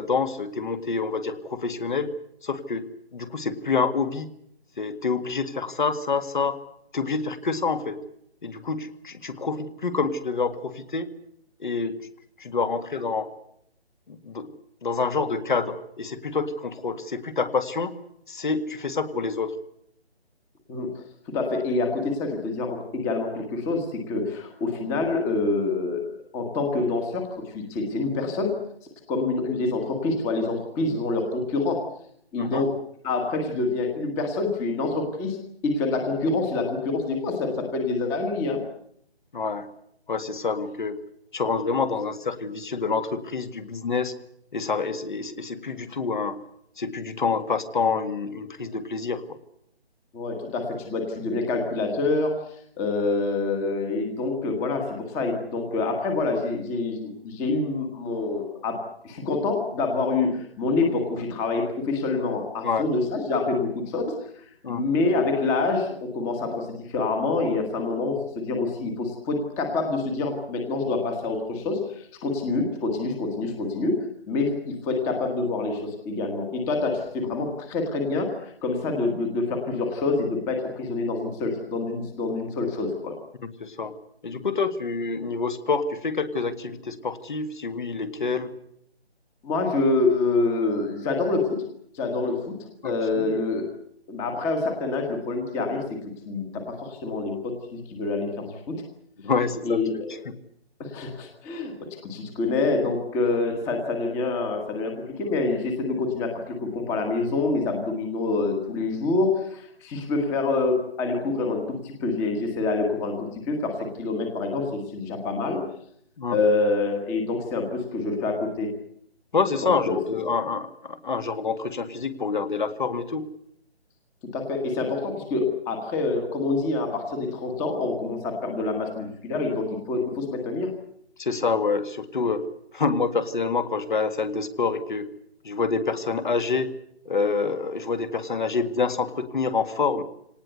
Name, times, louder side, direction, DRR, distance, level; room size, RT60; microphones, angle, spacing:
voice 1, 0.0-2.1 2.4-2.9 3.1-4.3 4.8-6.6 6.9-8.0 8.4-11.1 11.6-12.0 12.4-13.3 14.1-14.5 14.8-17.9 18.3-19.5 32.4-32.6 39.3-39.7 40.1-41.0 41.3-44.1 44.5-46.4 46.8-49.2 62.6-62.8 64.6-64.8 83.6-83.9 84.2-88.5 92.8-93.3 99.2-100.0 116.2-116.4 119.3-123.3 131.2-132.5 132.7-135.1 135.4-136.7 137.1-140.0, left 4 dB, 50° left, 9 dB, 2.0 m, -27 dB
voice 2, 21.3-28.6 29.1-31.8 32.3-32.7 33.0-35.4 35.6-38.6 50.1-52.3 52.8-58.8 59.0-74.0 74.3-83.2 89.4-91.6 91.9-92.6 92.8-93.7 94.1-98.8 99.6-99.9 100.8-115.6 116.3-118.7 119.6-120.0 124.3-130.7, left 3 dB, 10° left, 4 dB, 1.5 m, -26 dB
25.0 x 18.5 x 8.1 m, 0.71 s
figure-of-eight pair, 160°, 32 cm